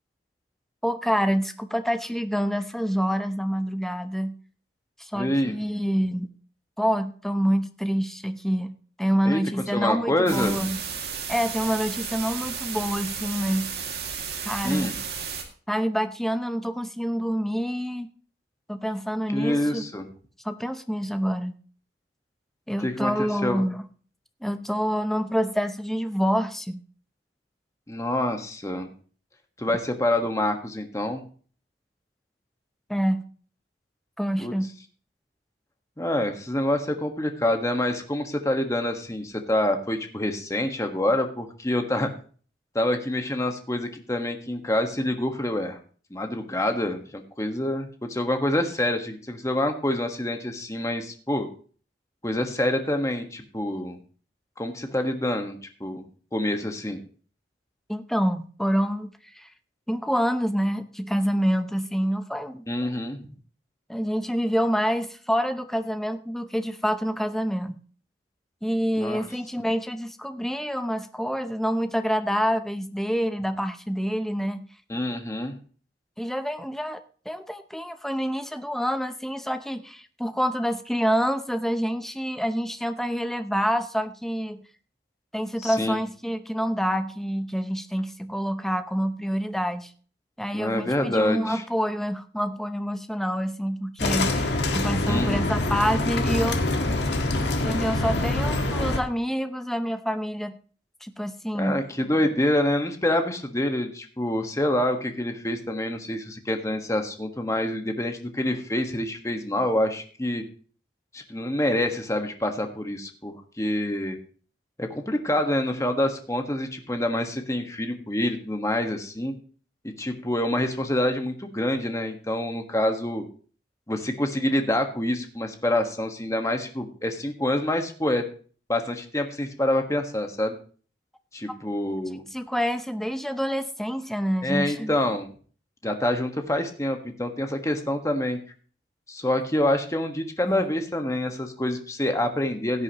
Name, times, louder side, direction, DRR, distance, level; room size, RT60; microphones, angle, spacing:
voice 1, 0.8-4.3 5.0-6.3 6.8-8.7 9.0-10.8 11.3-13.7 14.4-14.9 15.7-18.1 18.7-19.9 20.4-21.5 22.7-23.9 24.4-26.8 32.9-33.3 34.2-34.7 57.9-59.5 59.9-62.7 63.9-67.8 68.6-74.7 76.2-77.0 77.3-84.6 85.3-89.9 90.4-96.6 97.6-100.6 101.0-101.8 132.3-134.9 140.4-140.7, equal, ahead, 9 dB, 0.7 m, -27 dB
voice 2, 5.1-5.6 9.2-9.4 9.7-10.6 14.6-14.9 19.3-20.1 22.8-23.6 27.9-28.9 29.6-31.2 34.4-34.5 36.0-42.1 42.7-45.8 46.1-51.5 52.2-54.0 54.6-56.0 56.3-57.0 62.7-63.2 69.0-69.2 74.9-75.5 85.6-85.9 90.5-91.6 95.0-95.4 101.6-110.4 111.1-114.2 114.8-119.3 120.0-123.2 123.9-128.2 128.7-130.6 131.3-132.2 134.4-135.3 135.8-138.4 139.1-142.8, left 1 dB, 15° left, 5 dB, 1.4 m, -26 dB
sound 1, 10.3-15.4, right 7 dB, 60° right, 2.2 m, -33 dB
sound 2, 94.0-99.0, left 2 dB, 75° left, 1.7 m, -25 dB
16.5 x 9.6 x 3.0 m, 0.41 s
head